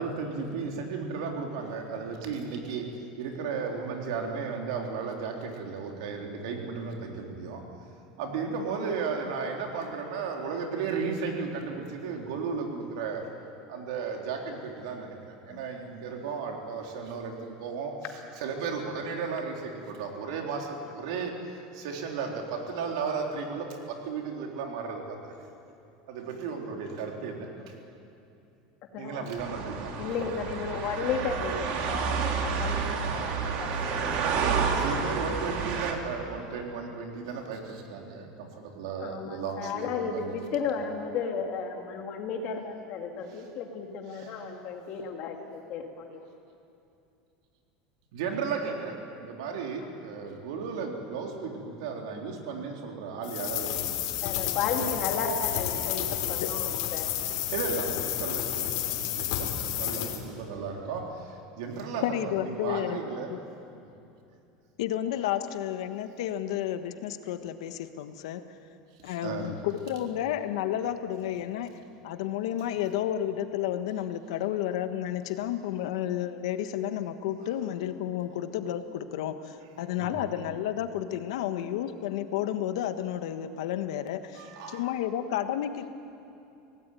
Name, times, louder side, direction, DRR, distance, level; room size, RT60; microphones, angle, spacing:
voice 1, 0.0-7.6 8.2-13.3 13.7-18.0 18.4-25.3 26.1-27.8 28.9-29.9 33.7-33.9 34.7-40.3 43.3-43.4 44.1-44.5 48.1-54.3 54.7-55.0 57.2-63.3 63.8-63.9 69.0-69.5 80.0-80.2 84.4-84.8, right 5 dB, 75° right, 1 dB, 3.8 m, -35 dB
voice 2, 28.9-29.3 30.0-34.8 39.0-46.2 54.2-57.1 59.9-60.1, left 5 dB, 40° left, 3 dB, 2.3 m, -34 dB
sound 1, 29.4-35.9, right 5 dB, 45° right, 2.4 m, -29 dB
sound 2, 53.2-60.2, left 12 dB, 65° left, 3.4 m, -31 dB
voice 3, 62.0-63.0 63.3-63.4 64.8-68.4 69.0-71.7 72.0-85.9, left 11 dB, 80° left, 9 dB, 1.4 m, -31 dB
25.0 x 18.0 x 9.3 m, 2.7 s
supercardioid pair, 175°, 3 cm